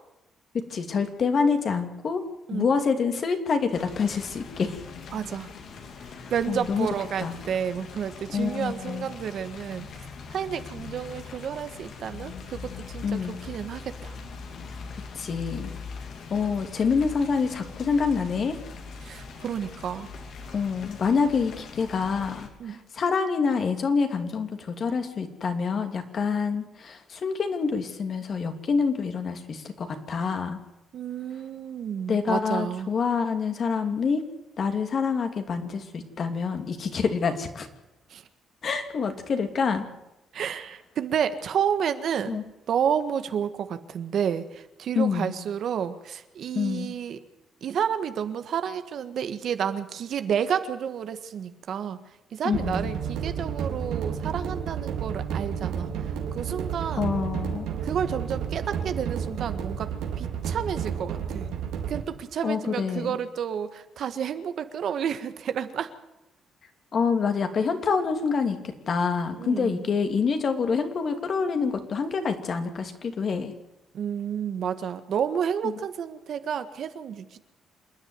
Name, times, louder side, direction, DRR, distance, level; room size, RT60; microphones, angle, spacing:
voice 1, 0.7-2.2 2.5-4.8 6.2-6.9 7.2-7.3 8.3-9.1 13.0-13.4 14.9-15.7 16.3-18.6 20.5-30.6 32.1-34.2 34.6-37.7 38.6-39.9 42.3-42.4 44.9-45.3 46.5-46.9 52.4-52.9 57.0-57.7 62.4-63.1 66.9-68.6 68.9-73.5 75.6-75.7, left 5 dB, 50° left, 6 dB, 2.8 m, -26 dB
sound 1, 3.7-22.5, left 5 dB, 65° left, 3.2 m, -41 dB
voice 2, 5.1-5.5 6.3-9.9 10.3-14.2 19.0-20.1 22.6-22.8 30.9-32.9 38.1-38.3 40.3-42.4 42.7-47.2 47.6-52.0 52.3-57.1 57.8-61.5 61.9-65.9 69.4-69.8 73.9-77.4, right 8 dB, 65° right, 10 dB, 1.6 m, -30 dB
sound 2, 52.5-62.0, right 7 dB, 90° right, 3.4 m, -31 dB
27.0 x 10.5 x 9.6 m, 0.93 s
cardioid pair, 90°, 0 cm